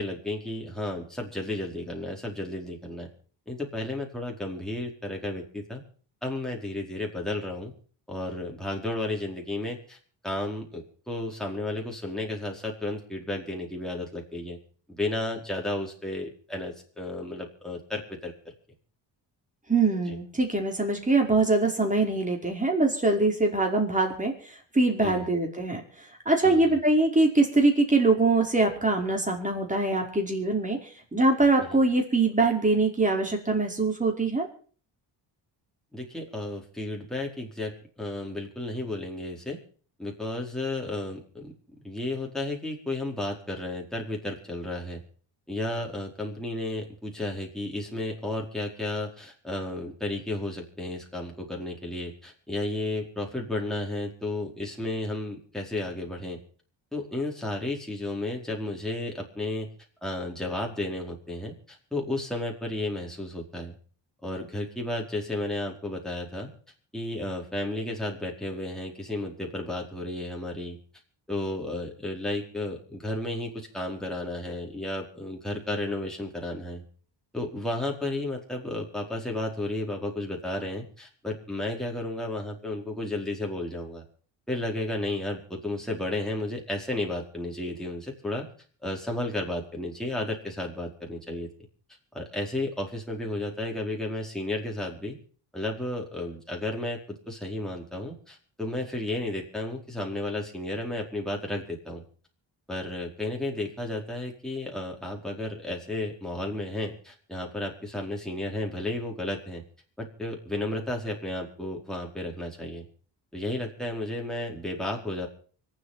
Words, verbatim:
लग गई कि हाँ, सब जल्दी-जल्दी करना है, सब जल्दी-जल्दी करना है। नहीं तो पहले मैं थोड़ा गंभीर तरह का व्यक्ति था, अब मैं धीरे-धीरे बदल रहा हूँ और भाग-दौड़ वाली ज़िंदगी में काम को सामने वाले को सुनने के साथ-साथ तुरंत फीडबैक देने की भी आदत लग गई है, बिना ज़्यादा उस पे एनास अ, मतलब अ, तर्क-वितर्क करके। जी। हुँ, ठीक है, मैं समझ गई। आप बहुत ज़्यादा समय नहीं लेते हैं, बस जल्दी से भागम-भाग में फीडबैक हुँ, दे देते हैं। अच्छा, ये हुँ, बताइए कि किस तरीके के लोगों से आपका आमना-सामना होता है आपके जीवन में, जहाँ पर हुँ। आपको ये फीडबैक देने की आवश्यकता महसूस होती है? देखिए अ, फीडबैक एग्ज़ैक्ट अ, बिल्कुल नहीं बोलेंगे इसे बिकॉज़ अ, ये होता है कि कोई हम बात कर रहे हैं, तर्क-वितर्क चल रहा है या अ, कंपनी ने पूछा है कि इसमें और क्या-क्या अ, तरीके हो सकते हैं इस काम को करने के लिए या ये प्रॉफ़िट बढ़ना है तो इसमें हम कैसे आगे बढ़ें? तो इन सारी चीज़ों में जब मुझे अपने अ, जवाब देने होते हैं, तो उस समय पर ये महसूस होता है। और घर की बात जैसे मैंने आपको बताया था कि अ, फैमिली के साथ बैठे हुए हैं, किसी मुद्दे पर बात हो रही है हमारी, तो अ अ, लाइक घर में ही कुछ काम कराना है या अ, घर का रेनोवेशन कराना है। तो वहाँ पर ही मतलब अ, पापा से बात हो रही है, पापा कुछ बता रहे हैं, बट मैं क्या करूँगा वहाँ पे उनको कुछ जल्दी से बोल जाऊँगा। फिर लगेगा नहीं यार, वो तो मुझसे बड़े हैं, मुझे ऐसे नहीं बात करनी चाहिए थी उनसे, थोड़ा अ, सँभल कर बात करनी चाहिए, आदर के साथ बात करनी चाहिए थी। और ऐसे ही ऑफ़िस में भी हो जाता है कभी-कभी मैं सीनियर के साथ भी मतलब अ, अगर मैं खुद को सही मानता हूँ, तो मैं फिर ये नहीं देखता हूँ कि सामने वाला सीनियर है, मैं अपनी बात रख देता हूँ। पर कहीं न कहीं देखा जाता है कि अ, आप अगर ऐसे माहौल में हैं, जहाँ पर आपके सामने सीनियर हैं, भले ही वो गलत हैं, बट विनम्रता से अपने आप को वहाँ पे रखना चाहिए। तो यही लगता है मुझे मैं बेबाक हो जा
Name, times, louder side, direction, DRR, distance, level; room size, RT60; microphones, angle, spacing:
voice 1, 0.0-3.1 3.5-5.8 6.2-7.7 8.1-10.0 10.2-14.6 14.9-18.3 20.1-20.2 25.0-25.3 26.4-26.8 31.6-31.8 35.9-39.6 40.0-41.5 41.8-45.0 45.5-56.4 56.9-59.7 60.0-63.7 64.2-66.5 66.9-70.8 71.3-76.8 77.3-84.0 84.5-88.5 88.8-91.5 92.1-95.2 95.5-97.0 97.3-102.0 102.7-109.6 110.0-112.8 113.3-115.3, left 1 dB, ahead, -1 dB, 4.7 m, -33 dB
voice 2, 19.7-24.3 24.7-25.8 26.3-30.8 31.1-34.5, right 3 dB, 15° right, 2 dB, 5.2 m, -23 dB
25.5 x 8.6 x 5.9 m, 0.43 s
cardioid pair, 85°, 44 cm